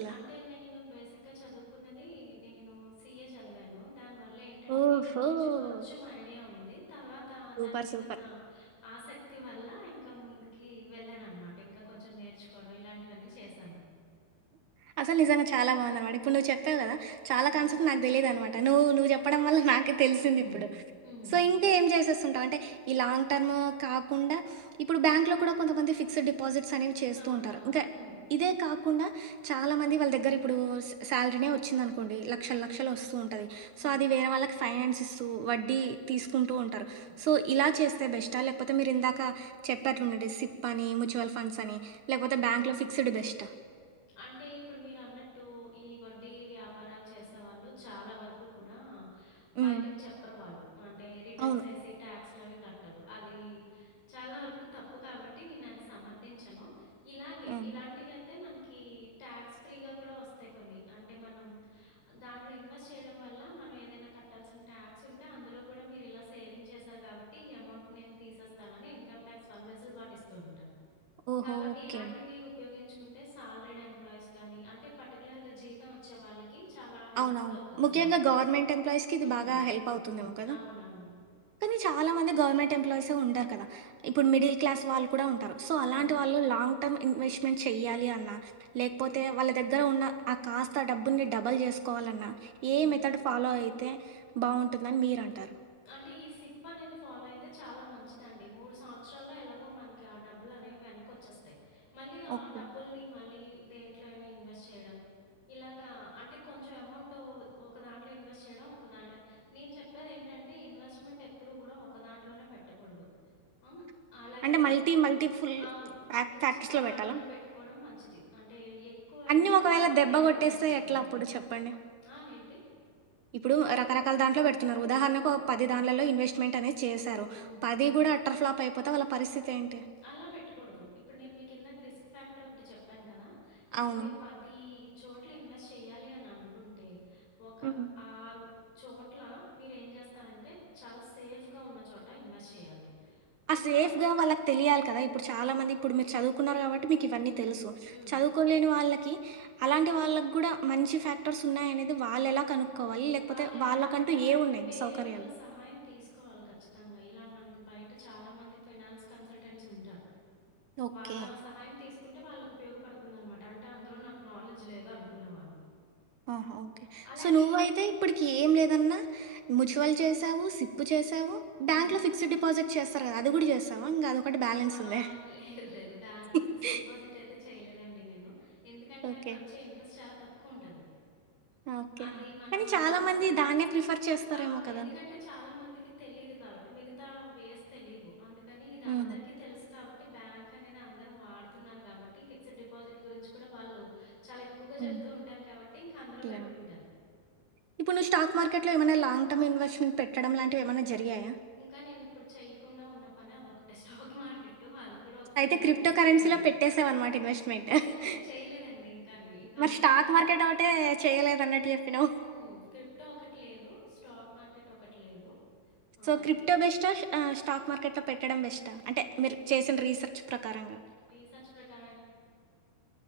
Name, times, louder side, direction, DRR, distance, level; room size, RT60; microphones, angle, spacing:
voice 1, 0.1-13.8 17.4-17.7 20.3-20.7 21.0-21.4 27.2-28.2 32.5-32.7 33.8-34.0 37.0-37.1 42.2-42.4 44.2-70.7 71.4-78.1 79.2-79.6 80.0-81.1 85.8-86.1 89.0-89.2 92.7-92.9 95.9-105.0 105.5-113.1 113.6-114.8 115.6-116.0 116.3-121.0 122.0-122.6 125.2-125.4 127.4-127.6 130.0-138.5 138.8-143.2 143.5-143.9 147.3-147.6 147.9-148.2 153.3-160.0 160.9-165.5 166.8-167.5 171.7-171.9 174.6-180.8 182.0-183.3 184.3-196.8 201.6-206.4 207.7-210.3 212.2-215.4 216.0-216.2 221.1-221.9, left 1 dB, 70° left, -3 dB, 7.0 m, -47 dB
voice 2, 4.7-5.8 7.6-8.0 15.0-20.7 21.3-27.9 28.3-43.5 49.6-49.9 51.4-51.6 57.5-57.8 71.3-72.1 77.2-80.6 81.6-95.5 102.3-102.7 114.4-115.7 116.1-117.2 119.3-121.8 123.3-129.8 133.7-134.1 137.6-137.9 143.5-155.3 160.8-161.3 166.3-175.1 176.6-176.8 179.0-179.4 181.7-182.1 182.5-184.9 188.9-189.2 194.8-195.0 196.2-196.5 197.9-201.4 205.4-208.2 209.6-212.1 216.0-220.8, right 8 dB, 70° right, 10 dB, 2.1 m, -29 dB
23.0 x 21.0 x 8.8 m, 2.2 s
omnidirectional pair, 4.3 m